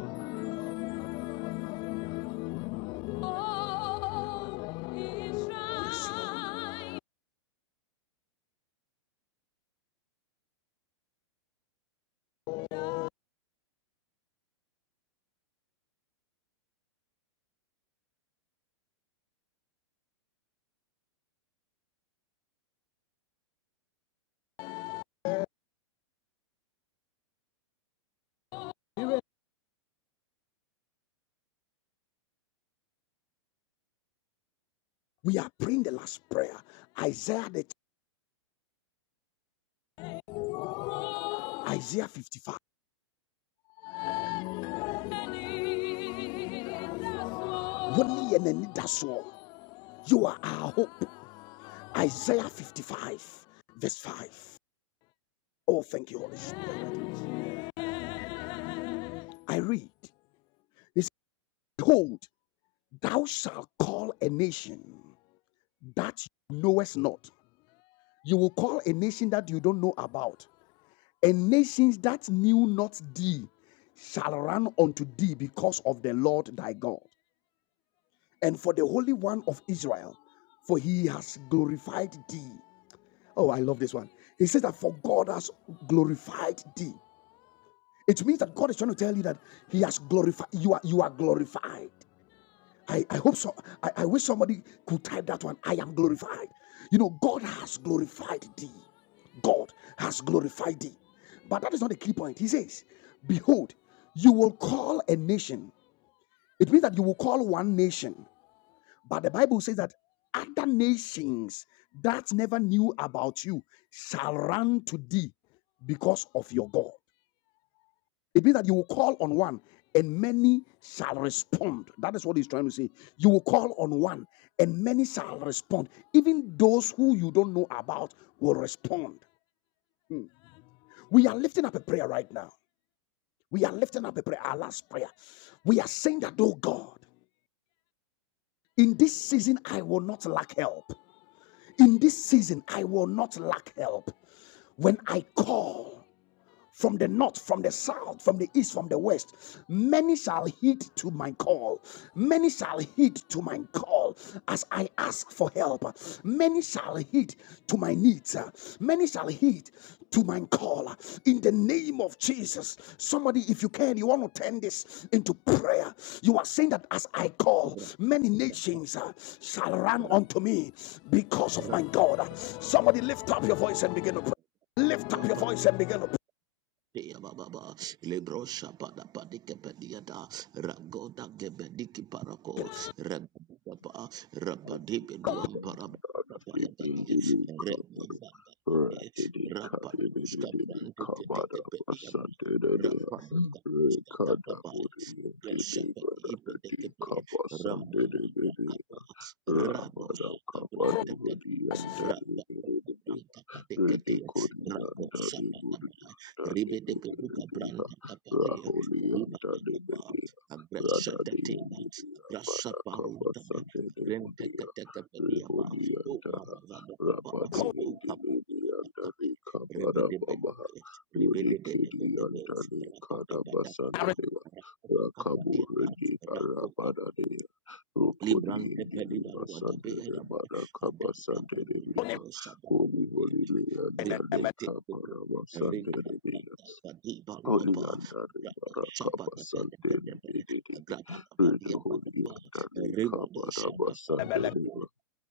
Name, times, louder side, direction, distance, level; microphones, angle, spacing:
voice 1, 0.0-7.0 12.5-13.1 24.6-25.5 28.5-29.2 35.2-37.6 40.0-42.6 43.8-54.6 55.7-59.9 61.0-61.1 61.8-62.2 63.0-65.0 65.8-67.2 68.2-70.4 71.2-73.5 74.0-77.0 78.4-80.2 80.7-82.6 83.4-87.0 88.1-91.9 92.9-98.9 99.3-100.9 101.2-103.7 104.2-105.7 106.6-108.1 109.1-109.9 110.3-111.6 111.9-115.3 115.8-117.0 118.3-128.1 128.4-129.2 130.1-130.6 130.9-132.5 133.5-137.0 138.8-141.0 141.4-144.0 144.3-146.0 146.7-174.3 174.8-176.2 182.6-182.9 185.3-185.5 200.8-201.0 201.7-202.1 217.5-217.7 223.9-224.1 232.0-232.2 234.1-234.2 234.4-234.5 244.2-244.5, left 27 dB, 30° left, 0.4 m, -28 dB
voice 2, 175.1-175.5 176.9-186.0 186.3-188.5 189.0-189.9 190.3-191.4 191.7-192.1 192.7-193.4 194.3-195.1 195.4-195.9 196.2-196.9 197.3-198.1 198.7-198.8 199.2-201.4 202.0-202.2 202.6-202.7 203.1-208.7 209.0-209.4 209.9-210.2 210.5-212.0 212.3-213.6 214.1-215.7 216.0-217.0 217.2-218.2 219.7-220.4 220.7-220.8 221.1-222.5 222.8-223.7 225.5-225.9 226.3-226.9 228.2-232.7 234.0-235.2 235.5-235.9 236.3-236.4 236.8-238.0 238.4-239.7 240.1-240.2 240.7-242.0 242.3-244.8, right 12 dB, 25° right, 1.7 m, -40 dB
voice 3, 186.5-187.5 188.7-189.5 190.0-191.5 192.1-196.2 196.5-198.8 199.2-199.7 200.2-203.2 203.5-205.9 206.4-206.5 207.5-207.9 208.3-210.3 210.8-214.1 214.4-214.7 215.2-216.0 216.7-231.8 232.1-236.8 237.4-238.4 238.8-238.9 239.4-240.8 241.1-242.9 243.6-244.9, left 3 dB, 90° left, 0.9 m, -32 dB
figure-of-eight pair, 105°, 16 cm